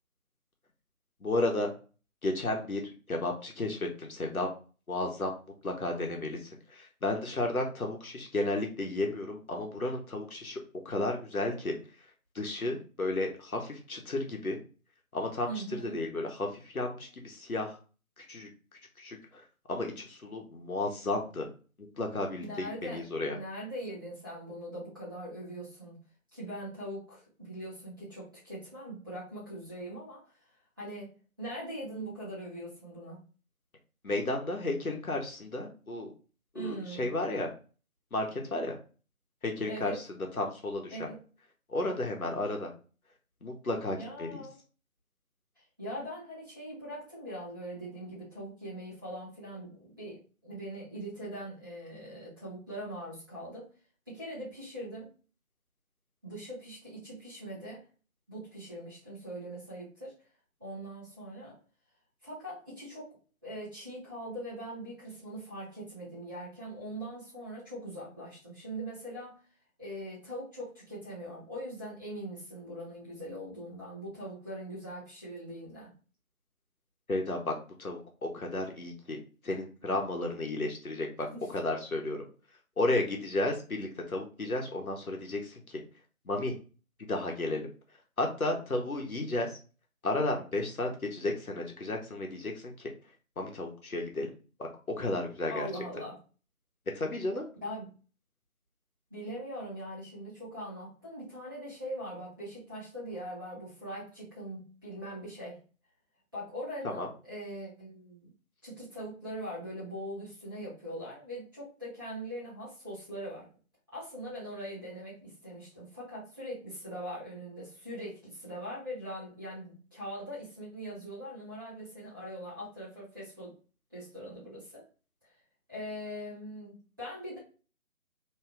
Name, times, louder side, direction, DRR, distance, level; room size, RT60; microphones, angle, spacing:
voice 1, 1.2-1.7 2.2-2.8 3.1-4.5 4.9-5.4 5.6-11.7 12.3-14.6 15.1-17.8 18.2-18.5 19.0-21.5 22.0-23.4 34.0-36.1 36.5-37.5 38.1-38.8 39.4-41.1 41.7-42.7 43.4-44.4 77.1-77.5 77.8-79.2 79.4-82.3 82.8-85.8 86.3-86.5 87.0-87.7 88.2-89.5 90.0-92.9 93.4-94.3 94.6-95.7 96.9-97.5 106.8-107.1, left 2 dB, 80° left, 2 dB, 0.9 m, -33 dB
voice 2, 15.4-16.0 22.4-26.0 26.3-30.2 30.8-31.1 31.4-33.2 36.5-37.1 39.7-40.0 40.9-41.2 44.0-44.6 45.8-53.7 54.1-55.1 56.2-57.8 58.3-60.2 60.6-61.6 62.2-63.2 63.4-69.4 69.8-75.9 81.3-81.5 95.5-96.2 97.6-97.8 99.1-105.6 106.3-108.3 108.6-113.5 113.9-123.5 123.9-124.8 125.7-127.4, equal, 15° right, -13 dB, 1.0 m, -41 dB
2.7 x 2.4 x 3.2 m, 0.37 s
figure-of-eight pair, 160°, 43 cm